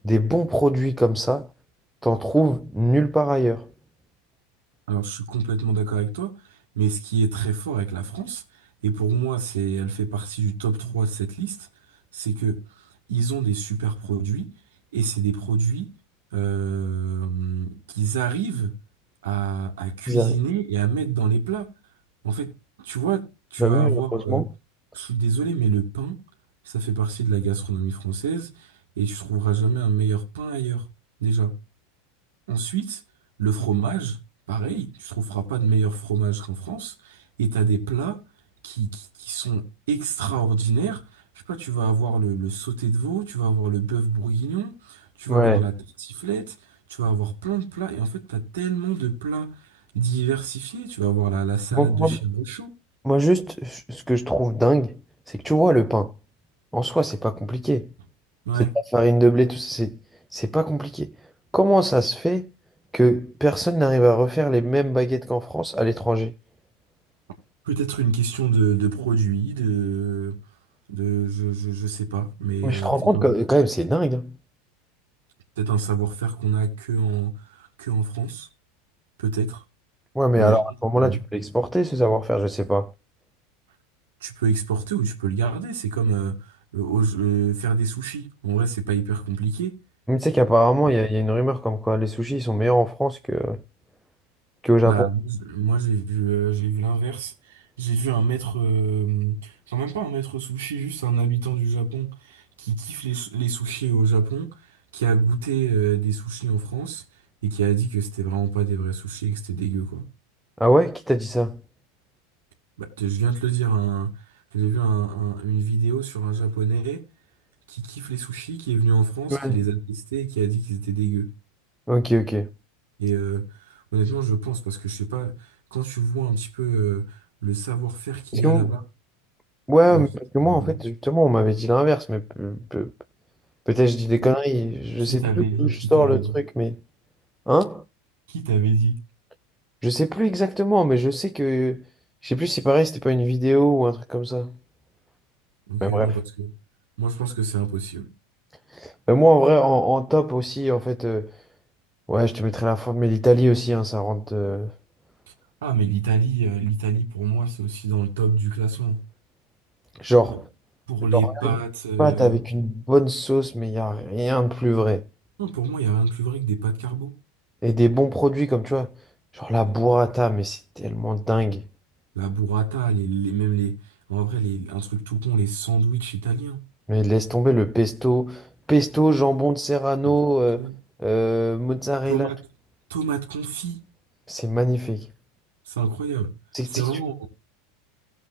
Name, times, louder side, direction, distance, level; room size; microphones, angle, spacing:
voice 1, 0.0-1.5 2.0-3.7 20.1-20.4 23.6-24.5 45.3-45.6 51.8-52.2 53.0-55.0 55.3-56.1 56.7-57.9 58.9-60.0 60.3-61.1 61.5-62.5 62.9-66.3 72.6-74.3 80.1-82.9 90.1-93.6 94.6-95.1 110.6-111.6 119.3-119.6 121.9-122.5 128.3-128.7 129.7-130.1 130.3-132.9 133.7-136.8 137.5-137.8 139.8-141.8 142.2-144.5 145.8-146.2 148.7-151.3 152.1-154.7 160.0-160.4 161.1-161.6 162.0-165.0 167.6-168.9 169.3-171.6 176.9-180.7 181.0-182.3 184.3-185.1 186.5-187.0, right 1 dB, 5° right, 0.7 m, -21 dB
voice 2, 4.9-11.7 12.1-14.5 14.9-15.9 16.3-18.7 19.2-21.7 22.2-22.5 22.8-23.2 23.5-24.4 24.9-26.2 26.6-30.8 31.2-31.5 32.5-33.0 33.4-34.2 34.5-38.2 38.6-45.7 46.0-46.6 46.9-52.7 58.5-58.7 67.6-70.4 70.9-73.3 75.6-78.5 79.2-79.6 80.4-80.6 81.0-81.2 84.2-89.7 94.8-104.5 104.9-107.0 107.4-110.0 112.8-114.1 114.5-117.0 117.7-121.3 123.0-128.8 129.9-130.0 130.4-130.8 134.1-134.3 135.0-136.3 138.3-139.0 145.7-146.5 147.0-148.1 155.6-159.0 160.3-160.4 160.9-162.4 165.4-167.1 172.1-176.6 180.0-180.2 180.6-180.7 182.1-182.4 182.9-183.8 185.7-186.3 186.6-187.3, right 7 dB, 75° right, 2.3 m, -25 dB
17.5 x 7.5 x 2.3 m
hypercardioid pair, 90°, 0 cm